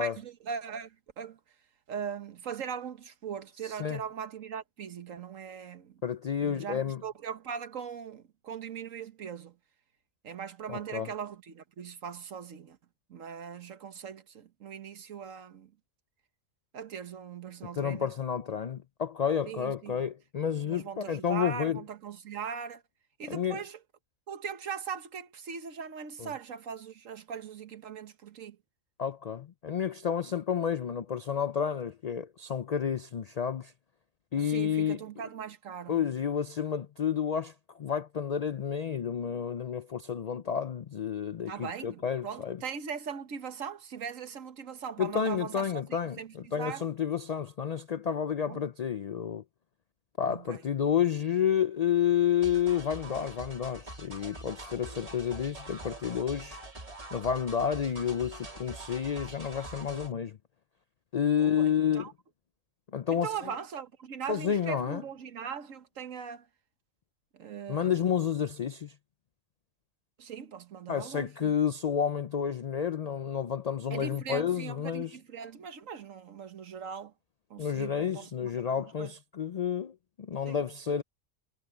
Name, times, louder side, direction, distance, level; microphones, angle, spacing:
voice 1, 0.0-1.4 1.9-6.0 6.4-9.5 10.2-12.8 13.1-15.7 16.7-18.1 19.5-20.0 20.6-22.8 23.2-23.8 24.3-28.6 34.4-36.1 41.5-46.8 48.5-48.6 50.3-50.6 61.4-62.1 63.1-66.5 67.3-68.0 70.2-71.5 73.9-77.1 77.5-79.1 80.5-80.6, right 7 dB, 80° right, 1.5 m, -40 dB
voice 2, 3.6-4.0 6.0-7.0 10.7-11.1 17.6-21.8 23.3-23.6 26.2-26.3 29.0-33.7 34.3-35.0 35.9-42.6 45.0-49.4 50.2-56.6 57.1-60.4 61.1-62.1 62.9-63.3 64.3-65.0 67.7-68.9 70.9-75.2 77.6-81.0, left 8 dB, 85° left, 0.3 m, -30 dB
sound 1, 52.4-60.1, right 2 dB, 30° right, 2.4 m, -44 dB
omnidirectional pair, 1.3 m